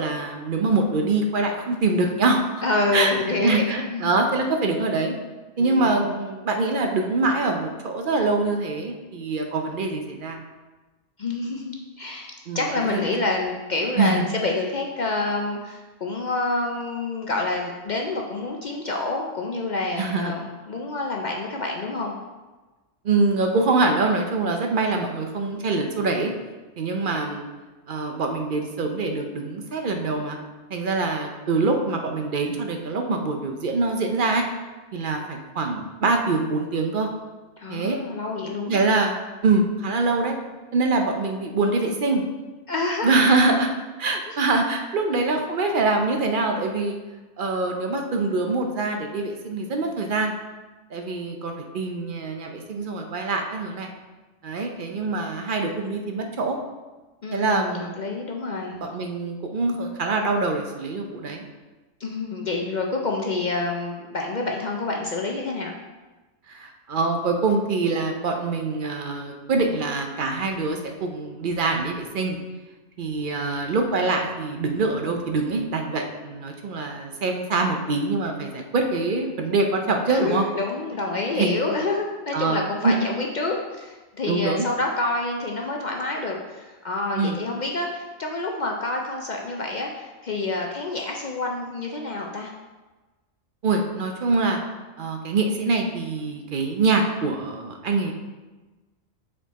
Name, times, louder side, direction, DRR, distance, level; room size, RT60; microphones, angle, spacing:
voice 1, 0.0-2.4 2.9-5.1 5.6-10.4 12.5-13.2 14.0-14.3 20.0-20.3 23.0-26.3 26.8-27.5 27.9-30.4 30.7-34.4 34.9-37.1 37.7-38.0 38.7-40.4 40.7-42.2 43.0-43.7 44.0-47.0 47.4-50.3 50.9-53.9 54.4-56.6 57.3-58.0 58.7-61.5 66.5-72.4 73.0-80.5 81.3-81.6 82.3-82.9 84.3-84.7 87.2-87.4 93.6-94.6 95.0-98.1, right 3 dB, 55° right, 3 dB, 0.6 m, -24 dB
voice 2, 2.6-4.1 5.6-5.9 11.2-22.1 37.6-38.9 42.7-43.2 44.3-44.4 57.2-58.8 62.0-65.7 80.1-92.5, left 3 dB, 65° left, 0 dB, 0.4 m, -28 dB
6.0 x 4.6 x 4.0 m, 1.2 s
omnidirectional pair, 1.4 m